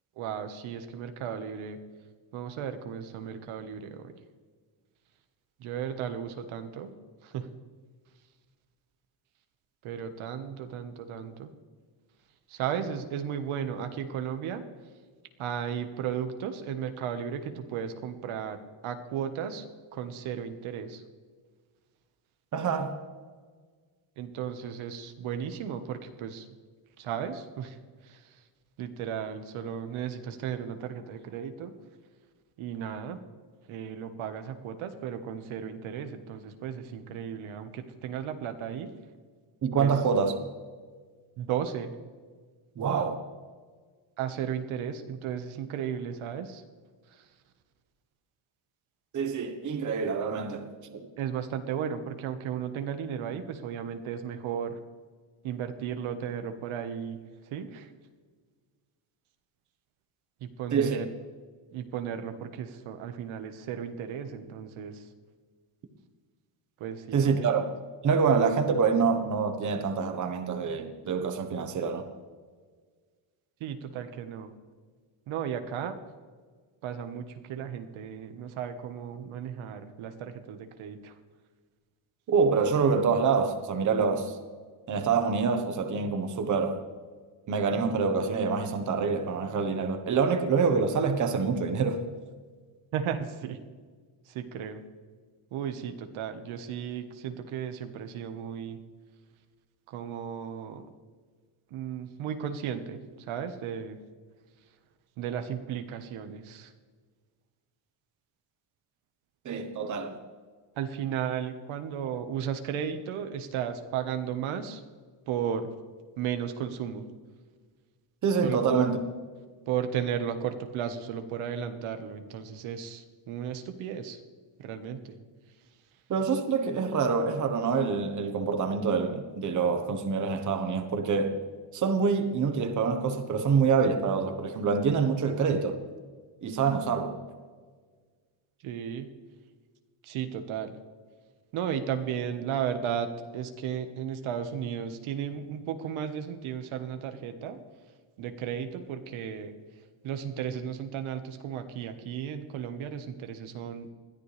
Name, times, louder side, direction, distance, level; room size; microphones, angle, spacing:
voice 1, 0.2-1.8 2.3-4.0 5.6-6.9 7.2-7.5 9.8-11.5 12.5-14.6 15.4-19.7 19.9-21.0 24.2-26.4 27.0-28.4 28.8-31.7 32.6-33.2 33.7-38.9 39.8-39.9 41.4-41.9 44.2-46.6 47.1-47.3 51.2-54.8 55.4-57.2 57.5-57.9 60.4-61.1 61.7-65.1 66.8-67.7 73.6-74.5 75.3-76.0 76.8-81.2 92.9-93.6 94.2-94.8 95.5-98.8 99.9-100.9 101.7-103.0 103.3-104.0 105.2-106.7 110.7-114.8 115.3-115.7 116.2-117.1 118.4-118.8 119.7-124.2 124.6-125.1 138.6-139.1 140.0-140.7 141.5-147.6 148.2-149.5 150.0-153.9, right 8 dB, 75° right, 1.5 m, -35 dB
voice 2, 22.5-22.9 39.6-40.3 42.8-43.2 49.1-51.0 60.7-61.0 67.1-67.6 68.0-72.1 82.3-84.4 84.9-86.8 87.5-92.1 109.4-110.2 118.2-119.0 126.1-131.4 131.7-135.8 136.4-137.2, right 5 dB, 35° right, 1.2 m, -26 dB
21.0 x 14.0 x 3.4 m
cardioid pair, 165°, 49 cm